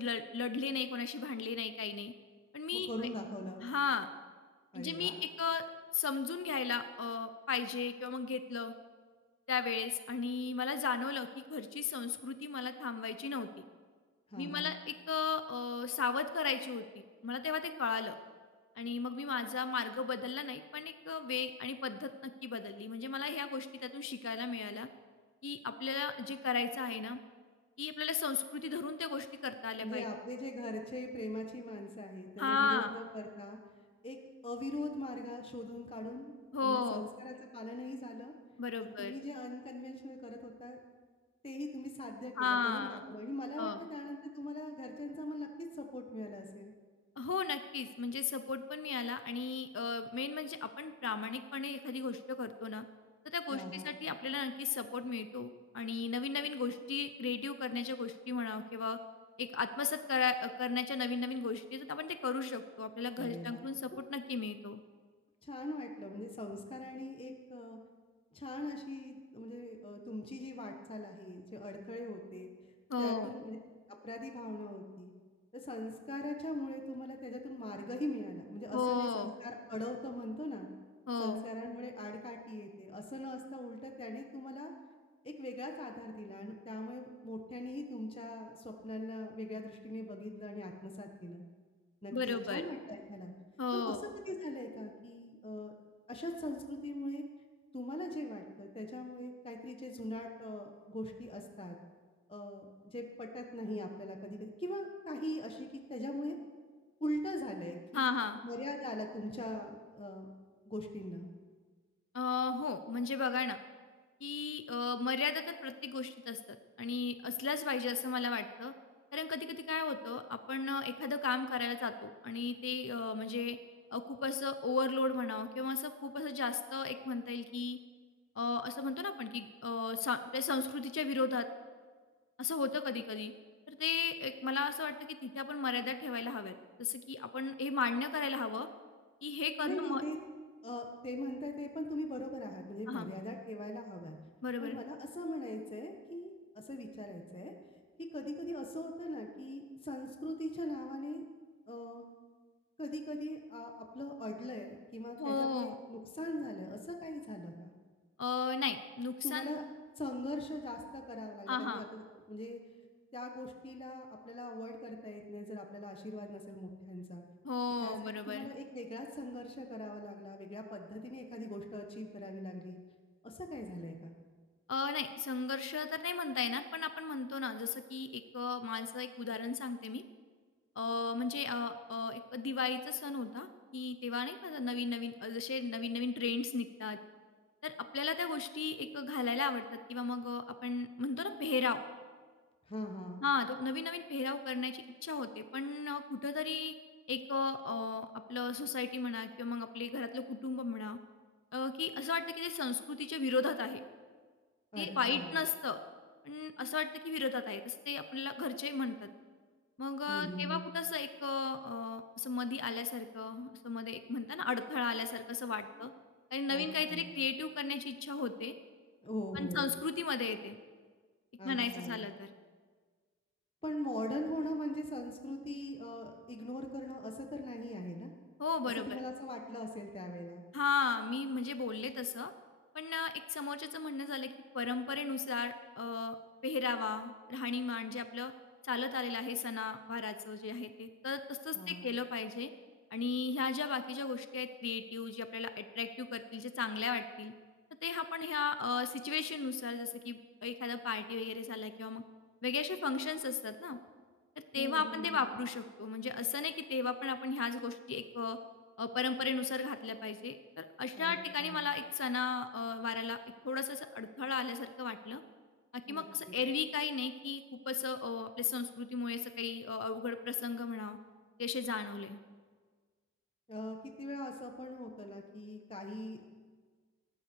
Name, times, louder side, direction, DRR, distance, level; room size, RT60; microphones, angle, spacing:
voice 1, 0.0-2.1 2.5-2.9 3.6-4.1 4.7-5.6 5.9-8.7 9.5-13.5 14.4-18.1 18.8-24.9 25.4-27.2 27.8-30.0 32.4-32.9 36.5-37.0 38.6-39.1 42.4-43.0 43.6-43.8 47.2-52.8 53.2-59.0 59.4-64.8 72.9-73.3 78.7-79.3 81.1-81.5 92.1-92.6 93.6-94.0 107.9-108.4 112.1-113.6 114.2-118.7 119.1-123.6 123.9-127.8 128.4-131.5 132.4-133.3 133.7-138.7 139.2-140.0 142.9-143.1 144.4-144.8 155.2-155.8 158.2-159.5 161.5-161.8 167.4-168.5 174.7-180.0 180.8-187.0 187.6-191.8 193.2-196.7 197.1-201.0 201.5-203.8 204.8-205.8 206.2-209.1 209.8-215.9 216.3-218.5 219.3-220.6 221.4-222.3 228.4-229.0 230.5-232.3 232.7-236.2 236.4-238.3 238.6-242.5 242.9-247.3 247.8-252.0 252.4-253.8 254.5-258.4 258.8-263.2 263.4-265.2 265.7-271.0 271.4-272.2, left 5 dB, 90° left, 11 dB, 0.7 m, -36 dB
voice 2, 2.7-3.6 4.7-5.2 14.3-14.7 29.8-33.6 34.0-34.2 34.4-36.3 36.6-38.3 38.8-40.8 41.4-46.7 53.5-54.0 63.2-63.7 65.4-67.8 68.3-72.5 73.0-73.6 74.0-75.1 75.5-80.7 81.2-84.7 85.2-91.4 92.0-93.3 93.7-94.0 94.2-95.7 96.1-97.2 97.7-101.8 102.3-106.4 107.0-110.3 110.6-111.3 139.6-140.2 140.6-144.2 144.6-146.3 146.7-147.5 148.0-151.3 151.7-152.0 152.8-157.7 159.2-159.6 160.0-162.6 163.1-167.2 167.8-172.8 173.2-174.1 192.7-193.2 204.7-205.3 210.1-210.6 215.7-215.8 216.5-217.1 219.0-219.7 221.4-222.0 223.6-228.1 228.9-230.4 241.5-241.9 254.5-255.3 261.0-261.6 265.9-266.3 273.5-276.2, left 1 dB, 30° left, 4 dB, 1.5 m, -42 dB
18.0 x 14.5 x 4.7 m, 1.5 s
head